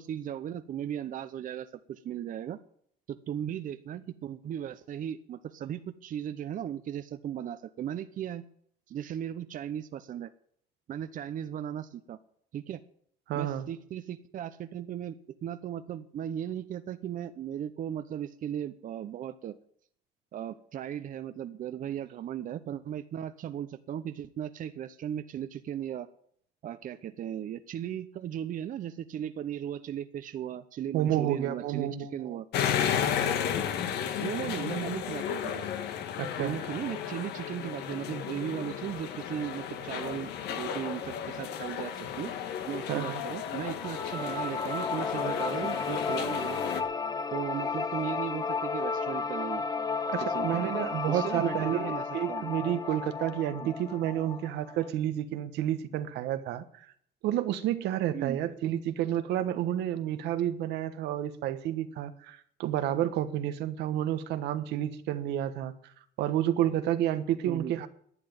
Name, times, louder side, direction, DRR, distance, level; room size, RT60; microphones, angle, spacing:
voice 1, 0.0-2.6 3.1-8.4 8.9-10.3 10.9-12.2 12.5-12.8 13.3-19.6 20.3-26.1 26.6-32.5 34.2-35.6 36.4-42.3 42.7-46.6 47.3-49.6 50.3-52.4 53.6-53.7 58.1-58.4 67.4-67.7, right 10 dB, 55° right, 10 dB, 0.8 m, -37 dB
voice 2, 13.3-13.7 30.9-32.4 36.2-36.5 42.9-43.2 50.1-56.9 57.2-65.9 66.2-67.9, right 11 dB, 85° right, 10 dB, 1.2 m, -30 dB
sound 1, 32.5-46.8, left 8 dB, 80° left, 1.6 m, -33 dB
sound 2, 43.8-54.9, left 5 dB, 20° left, 0.8 m, -33 dB
11.5 x 9.3 x 9.0 m, 0.63 s
cardioid pair, 110°, 17 cm